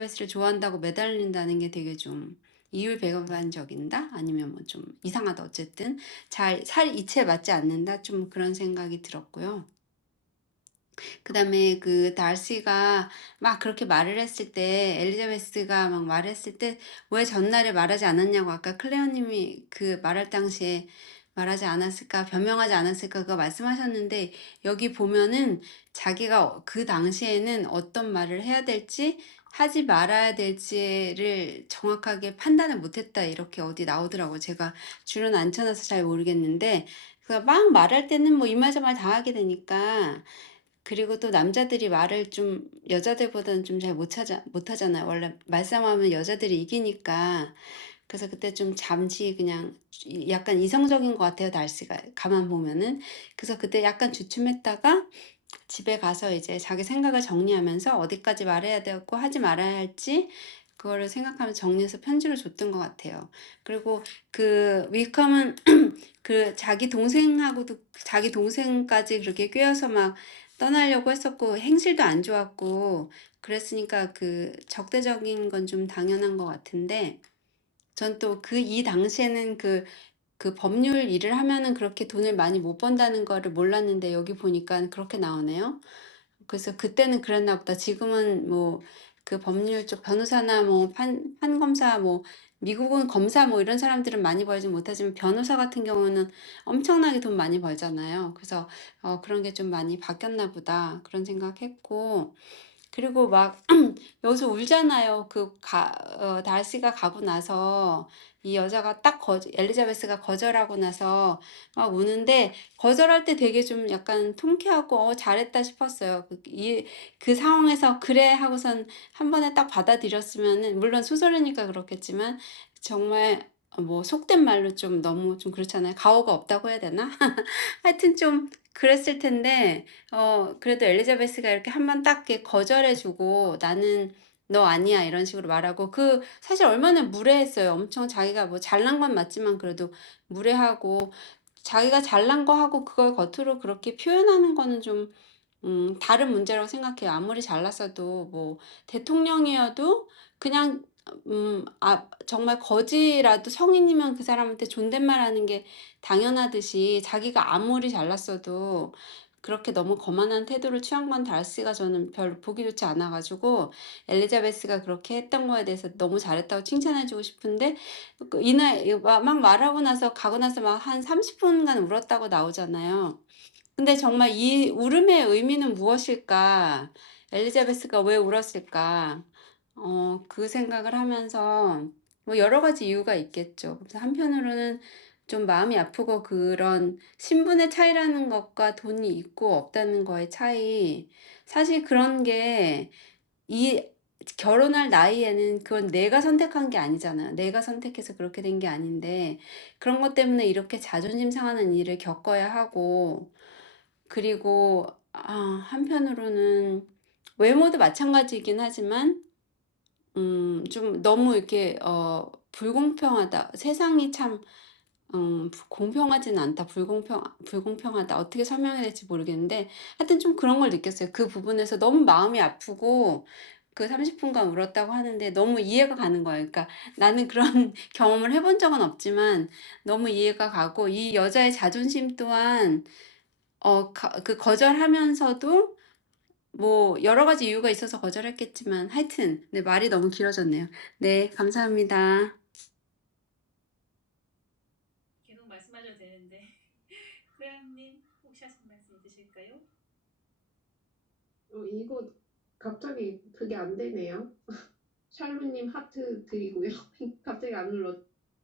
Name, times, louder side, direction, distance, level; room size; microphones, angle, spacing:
voice 1, 0.0-2.3 2.7-9.6 11.0-40.5 40.9-55.3 55.7-77.2 78.0-80.0 80.4-86.1 86.5-102.7 102.9-108.1 108.4-123.4 123.7-128.5 128.8-134.1 134.5-141.3 141.6-145.1 145.6-150.0 150.4-152.0 152.3-173.1 173.8-179.2 179.8-181.9 182.3-185.0 185.3-192.9 193.5-193.9 194.4-203.7 204.1-206.9 207.4-209.2 210.2-214.4 215.1-232.8 233.6-235.7 236.5-242.3, left 5 dB, 50° left, 0.5 m, -24 dB
voice 2, 245.2-249.6, right 1 dB, 35° right, 5.1 m, -51 dB
voice 3, 251.5-252.1 252.6-254.7 255.1-258.0, right 1 dB, 10° right, 2.9 m, -36 dB
8.1 x 4.5 x 5.6 m
head